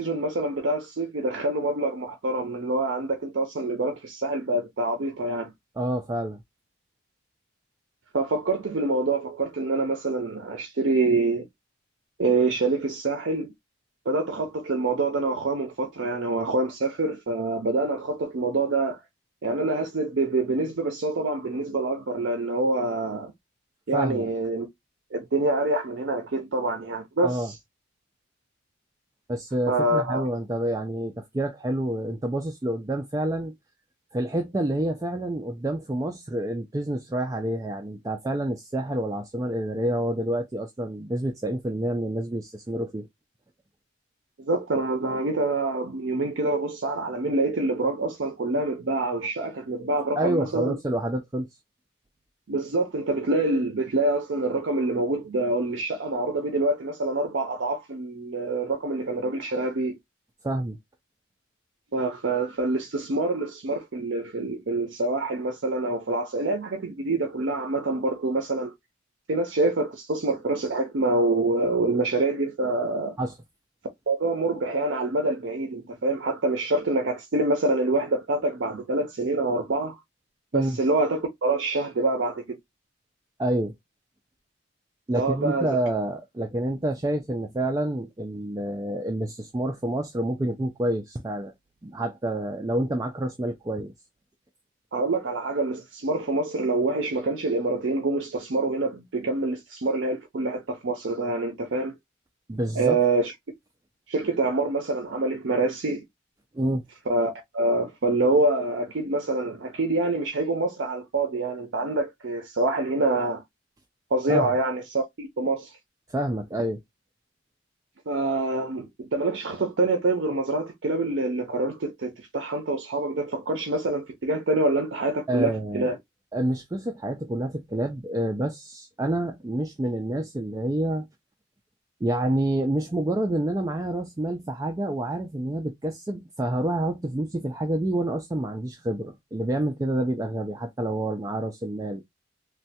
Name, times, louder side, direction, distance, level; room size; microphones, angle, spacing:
voice 1, 0.0-5.5 8.1-11.5 12.2-13.5 14.1-19.0 19.4-23.3 23.9-24.7 25.1-27.6 29.7-30.3 44.4-50.8 52.5-60.0 61.9-68.7 69.3-73.1 74.1-80.0 80.5-82.6 85.1-85.7 94.9-101.9 102.8-103.3 104.1-106.0 107.1-113.4 114.1-115.7 118.1-126.0, right 2 dB, 65° right, 0.5 m, -26 dB
voice 2, 5.8-6.4 23.9-24.3 27.2-27.5 29.3-33.5 34.1-43.1 50.2-51.5 60.4-60.8 73.2-73.4 80.5-80.8 83.4-83.7 85.1-91.5 91.8-93.9 102.5-103.0 106.5-106.8 114.3-114.5 116.1-116.8 125.3-125.9 126.3-131.1 132.0-142.0, right 1 dB, 15° right, 0.3 m, -28 dB
3.2 x 2.2 x 2.7 m
head